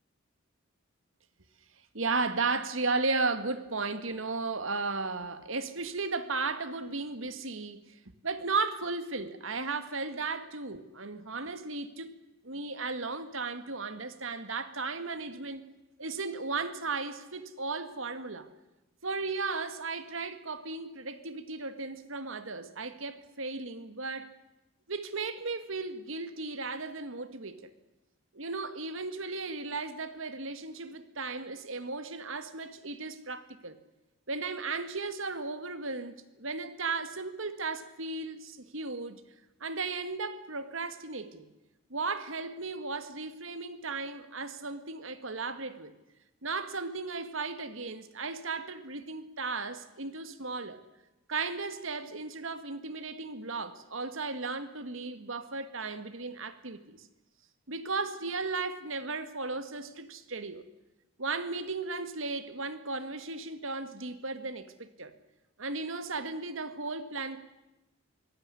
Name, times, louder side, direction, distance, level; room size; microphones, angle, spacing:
voice 1, 1.9-7.8 8.2-12.1 12.4-15.6 16.0-18.5 19.0-24.3 24.9-27.7 28.3-33.8 34.3-39.2 39.6-41.5 41.9-45.9 46.4-50.8 51.3-57.0 57.7-60.6 61.2-65.1 65.6-67.4, right 3 dB, 70° right, 1.8 m, -35 dB
24.5 x 17.0 x 9.8 m
head